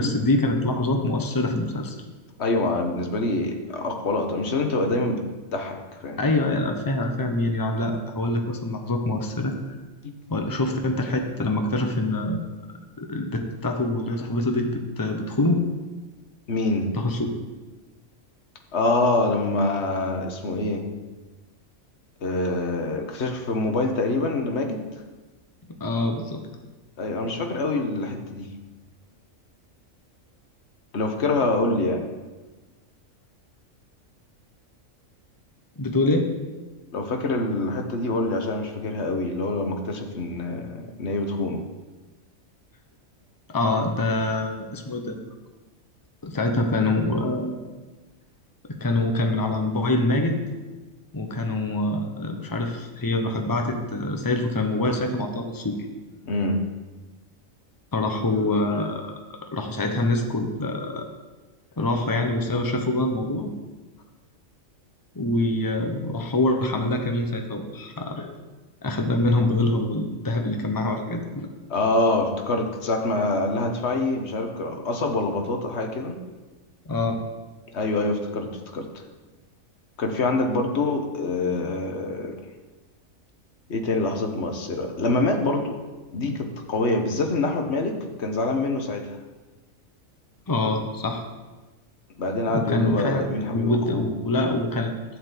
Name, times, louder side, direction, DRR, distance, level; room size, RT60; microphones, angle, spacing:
voice 1, 0.0-2.0 6.2-9.5 10.3-12.4 13.0-15.6 16.9-17.3 25.8-26.4 35.8-36.5 43.5-45.1 46.2-47.6 48.8-50.4 51.1-55.8 57.9-59.1 59.5-61.1 61.8-63.5 65.1-68.4 68.8-71.5 76.9-77.2 90.5-91.2 92.5-94.9, left 2 dB, 15° left, 3 dB, 0.9 m, -25 dB
voice 2, 2.4-5.2 5.5-6.2 10.0-10.2 16.5-17.0 18.7-20.9 22.2-24.8 27.0-28.5 30.9-32.1 36.9-41.6 56.2-56.6 71.7-76.2 77.7-79.0 80.0-82.4 83.7-85.8 86.1-89.2 92.1-94.3, left 2 dB, 55° left, 4 dB, 1.4 m, -25 dB
11.5 x 4.9 x 8.2 m, 1.2 s
omnidirectional pair, 1.4 m